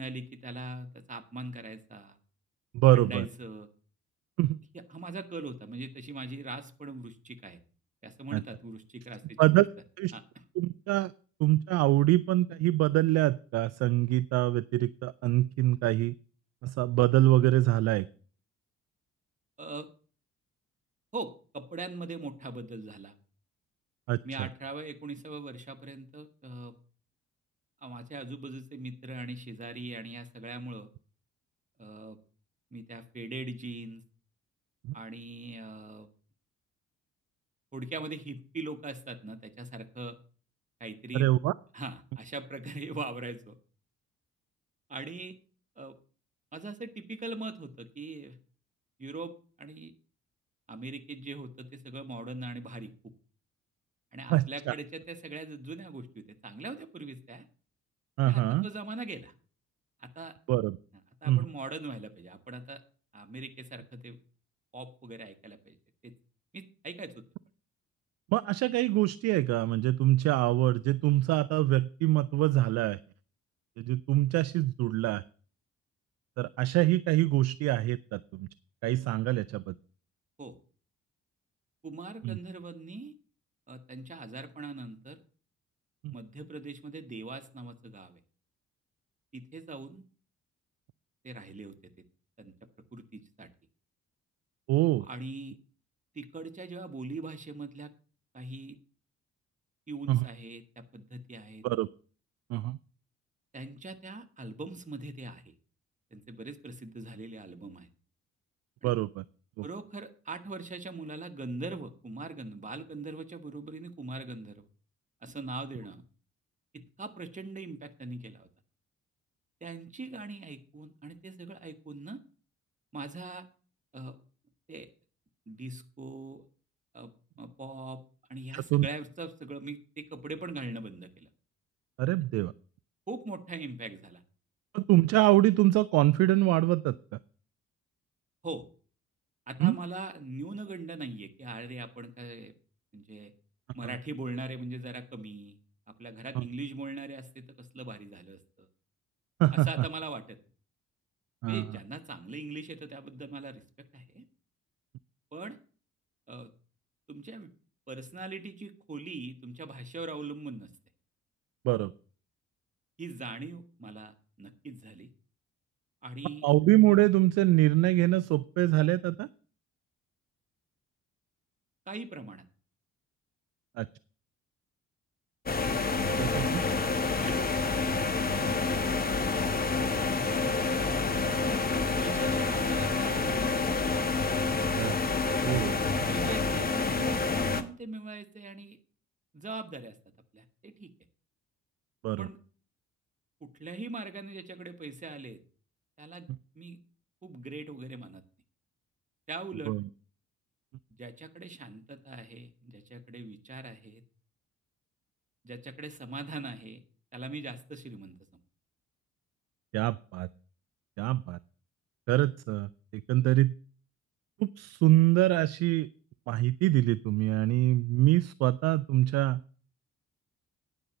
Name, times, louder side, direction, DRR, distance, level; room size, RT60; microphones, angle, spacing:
voice 1, 0.0-2.2 2.9-3.7 4.7-7.6 8.0-9.6 10.1-10.2 19.6-19.9 21.1-23.1 24.2-26.7 27.8-30.9 31.8-32.2 32.7-34.0 34.9-36.1 37.7-40.2 40.8-41.3 41.7-43.6 44.9-45.3 45.8-46.0 46.5-48.4 49.0-49.3 49.6-49.9 50.7-53.1 54.1-57.5 58.2-59.3 60.0-60.3 61.2-62.8 63.1-64.2 64.7-65.8 66.0-66.1 66.5-67.2 80.4-80.5 81.8-83.1 83.7-85.2 86.1-88.2 89.3-90.0 91.2-91.7 92.4-92.5 92.9-93.5 95.1-95.6 96.1-97.9 98.3-98.8 99.9-101.6 103.5-105.5 106.1-107.9 108.8-108.9 109.6-114.6 115.2-116.0 116.7-118.5 119.6-122.2 122.9-123.5 123.9-124.2 124.7-124.9 125.5-126.4 126.9-127.1 127.4-128.0 128.3-131.3 133.1-134.2 138.4-138.6 139.5-142.5 142.9-143.3 143.7-145.6 146.0-148.7 149.5-150.4 151.5-153.6 153.9-154.2 155.3-155.6 156.3-156.5 157.1-157.5 157.9-160.7 163.0-165.1 166.0-166.4 171.9-172.4 177.2-177.7 181.4-183.6 186.1-188.8 189.3-190.0 190.3-190.9 192.2-192.4 193.4-195.4 196.0-196.8 197.2-198.2 199.3-199.7 201.0-204.0 205.4-206.8 207.1-208.2, right 3 dB, 20° right, 8 dB, 1.3 m, -41 dB
voice 2, 2.7-3.3 4.4-4.6 8.3-8.4 9.4-9.7 10.0-10.1 10.6-11.1 11.4-16.1 16.6-18.1 24.1-24.5 34.9-35.0 41.1-41.5 54.3-54.7 58.2-58.7 60.5-60.8 61.2-61.5 68.3-73.0 73.8-75.2 76.4-78.5 78.8-79.7 82.2-82.4 86.0-86.1 94.7-95.1 100.1-100.3 101.6-101.9 102.5-102.8 108.8-109.2 109.6-109.7 128.5-128.9 132.0-132.5 134.7-137.0 139.6-139.8 143.8-143.9 146.3-146.5 149.4-149.8 151.4-151.6 161.6-161.9 166.4-169.3 173.8-173.9 176.2-176.6 184.8-184.9 185.4-185.8 186.0-186.1 192.0-192.3 199.7-199.8 209.7-210.3 211.0-211.4 212.1-213.5 214.4-215.9 216.3-219.4, right 17 dB, 45° right, 16 dB, 0.4 m, -25 dB
sound 1, 175.5-187.6, left 4 dB, 25° left, 1.2 m, -28 dB
9.8 x 5.5 x 7.3 m, 0.40 s
figure-of-eight pair, 40°, 37 cm